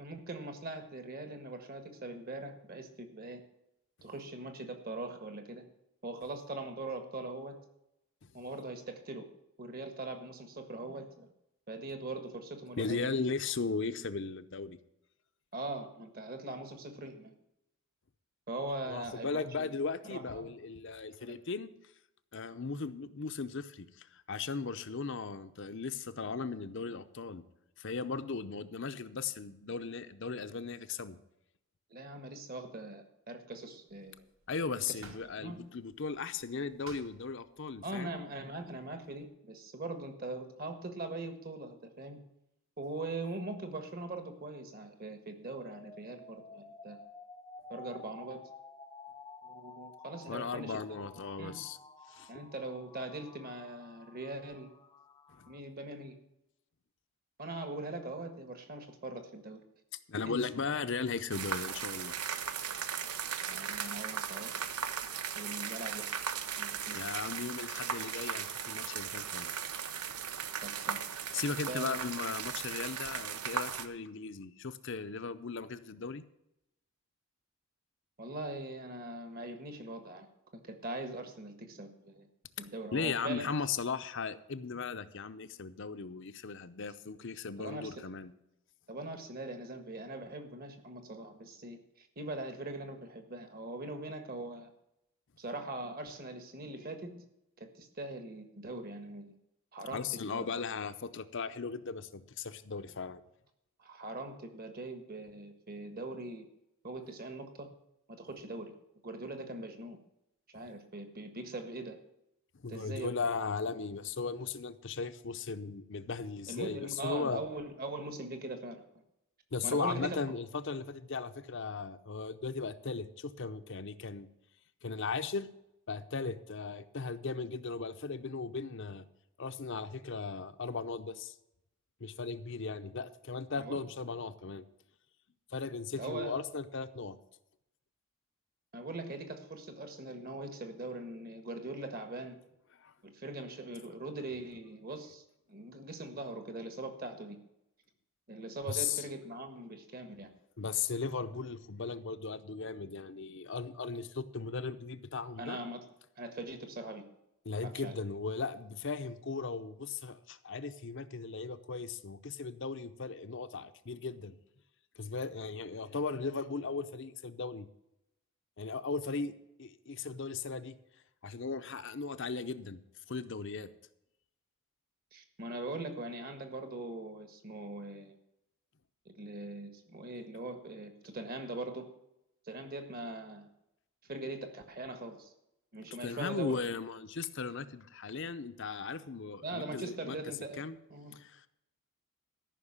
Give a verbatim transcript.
ممكن من مصلحة الريال إن برشلونة تكسب امبارح بحيث تبقى إيه تخش الماتش ده بتراخي ولا كده. هو خلاص طلع من دوري الأبطال أهوت، هما برضه هيستكتلوا، والريال طلع بموسم صفر أهوت، فديت برضه فرصتهم. الريال نفسه يكسب الدوري. اه ما انت هتطلع موسم صفر، فهو خد بالك بقى دلوقتي بقوا الفرقتين موسم موسم صفري عشان برشلونه لسه طالعه من الدوري الابطال، فهي برضو ما قدامهاش غير بس الدوري الدوري الاسباني ان هي تكسبه. لا يا عم لسه واخده عارف كاس. ايوه بس البطوله الاحسن يعني الدوري والدوري الابطال. اه انا انا معاك انا معاك في دي، بس برضو انت هتحاول تطلع باي بطوله انت فاهم. وممكن برشلونه برضو كويس في الدوري عن الريال برضو، انت فرق اربع نقط وخلاص. فرق اربع نقط اه بس يعني انت لو تعادلت مع الريال يبقى مية مية. وانا بقولها لك اهوت برشلونه مش هتفرط في الدوري. انا بقول لك بقى الريال هيكسب الدوري ان شاء الله. يا عم يوم الاحد اللي جاي هنشوف الماتش اللي فات. سيبك انت بقى من ماتش الريال ده، انت ايه رايك في الدوري الانجليزي؟ شفت ليفربول لما كسبت الدوري؟ والله انا ما عجبنيش الوضع، كنت عايز ارسنال تكسب الدوري. ليه يا عم؟ محمد صلاح ابن بلدك يا عم يكسب الدوري ويكسب الهداف وممكن يكسب بالون دور كمان. طب انا ارسنالي انا ذنبي ايه؟ انا بحبه ماشي محمد صلاح، بس يبعد عن الفرق اللي انا بحبها. هو بيني وبينك هو بصراحه ارسنال السنين اللي فاتت كانت تستاهل الدوري يعني. حرام ارسنال اه بقى لها فتره بتلعب حلو جدا بس ما بتكسبش الدوري فعلا. حرام تبقى جايب في دوري فوق ال تسعين نقطه ما تاخدش دوري. جوارديولا ده كان مجنون، مش عارف بيكسب ايه ده. جوارديولا عالمي، بس هو الموسم ده انت شايف وصل متبهدل ازاي. بس هو اول اول موسم ليه كده فعلا. بس هو عامه الفتره اللي فاتت دي على فكره هو دلوقتي بقى الثالث. شوف كان يعني كان كان العاشر بقى الثالث، اجتهد جامد جدا، وبقى الفرق بينه وبين ارسنال على فكره اربع نقط بس، مش فرق كبير يعني. لا كمان ثلاث نقط مش اربع نقط كمان، فرق بين سيتي وارسنال ثلاث نقط. انا بقول لك هي دي كانت فرصه ارسنال ان هو يكسب الدوري، ان جوارديولا تعبان والفرقه مش رودري بص جسم ظهره كده، الاصابه بتاعته دي الاصابه دي فرقت معاهم بالكامل يعني. بس ليفربول خد بالك برضه قدوا جامد يعني. ارني سلوت المدرب الجديد بتاعهم انا مط... انا اتفاجئت بصراحه بيه، لعيب جدا ولا فاهم كوره، وبص عارف يمركز اللعيبه كويس، وكسب الدوري بفرق نقط كبير جدا. كسبان يعني يعتبر ليفربول اول فريق يكسب الدوري يعني، اول فريق يكسب الدوري السنه دي عشان هو محقق نقط عاليه جدا في كل الدوريات. ما انا بقول لك يعني عندك برضو اسمه اللي اسمه ايه اللي هو توتنهام ده برضو. توتنهام ديت ما الفرقه دي كحيانه خالص، مش توتنهام ومانشستر يونايتد حاليا انت عارف لا ده مانشستر ده كام؟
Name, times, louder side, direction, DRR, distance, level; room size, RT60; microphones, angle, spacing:
voice 1, 0.0-3.4 4.0-5.6 6.0-7.6 8.3-9.3 9.6-11.3 11.7-13.2 15.5-17.3 18.5-19.7 20.0-20.5 21.2-21.4 31.9-34.2 35.4-35.6 37.8-42.2 42.8-47.0 47.7-48.4 49.4-51.0 51.4-51.6 52.3-54.7 55.5-56.2 57.4-59.6 60.2-60.5 63.5-64.5 65.3-66.1 66.6-67.0 70.3-71.0 71.5-72.0 78.2-80.3 80.5-82.3 82.6-83.5 87.6-88.0 88.9-94.7 95.4-97.2 97.6-99.4 99.7-100.5 103.8-106.4 106.8-107.7 108.1-108.7 109.0-110.0 110.5-112.0 112.7-113.1 116.5-118.8 119.6-120.2 133.6-133.8 136.0-136.4 138.7-142.4 143.0-145.2 145.5-147.4 148.3-150.3 155.4-155.9 156.2-157.0 157.6-158.0 175.1-178.1 179.0-181.9 182.4-183.5 184.1-185.3 185.7-186.6 189.4-190.6 190.9-191.2, right 2 dB, 40° right, 7 dB, 1.5 m, -41 dB
voice 2, 12.8-14.8 18.9-21.7 22.3-27.4 27.8-31.2 34.5-38.2 50.3-51.8 52.1-52.3 55.4-55.5 60.1-62.1 66.9-69.5 71.3-76.2 82.9-88.3 99.9-103.2 112.6-117.4 119.5-124.3 124.8-125.5 125.9-129.0 129.4-131.3 132.0-134.6 135.5-137.2 142.8-142.9 148.7-149.1 150.6-155.6 157.4-164.4 165.0-167.7 168.6-169.3 169.6-170.8 171.2-172.8 173.1-173.7 186.0-190.2 190.6-190.8 191.1-191.5, left 4 dB, 55° left, 11 dB, 0.7 m, -37 dB
sound 1, 33.9-39.2, right 3 dB, 60° right, 1.9 m, -59 dB
sound 2, 45.6-55.6, left 3 dB, 20° left, 0.6 m, -53 dB
sound 3, 61.3-73.9, right 8 dB, 85° right, 0.9 m, -37 dB
13.5 x 5.9 x 7.3 m, 0.84 s
head